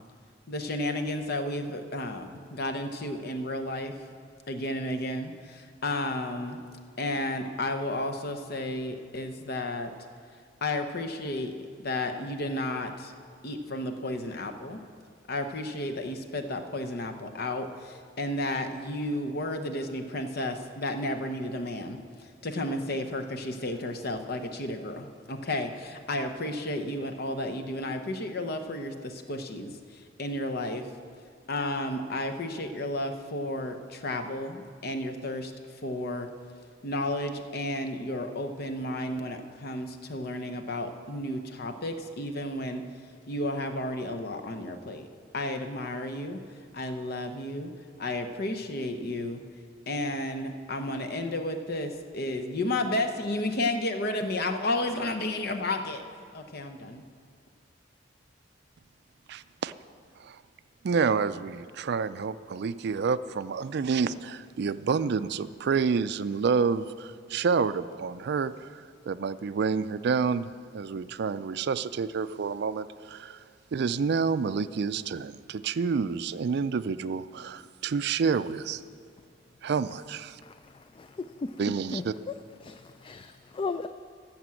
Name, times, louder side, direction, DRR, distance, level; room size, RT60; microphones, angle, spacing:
voice 1, 0.5-3.9 4.5-6.6 7.0-9.9 10.6-11.5 11.8-13.1 13.4-14.8 15.3-22.0 22.4-30.8 31.5-35.5 35.8-36.3 36.8-42.8 43.3-45.1 45.3-46.4 46.7-47.7 48.0-49.4 49.9-56.0 56.3-57.0, left 1 dB, 60° left, 6 dB, 0.9 m, -32 dB
voice 2, 59.3-59.7 60.2-60.4 60.8-73.4 73.7-78.8 79.6-80.4 81.6-82.1, right 5 dB, 60° right, 15 dB, 0.4 m, -29 dB
voice 3, 81.0-81.6 81.9-82.0 82.6-83.9, left 4 dB, 30° left, 10 dB, 0.3 m, -35 dB
14.0 x 6.0 x 7.6 m, 2.2 s
head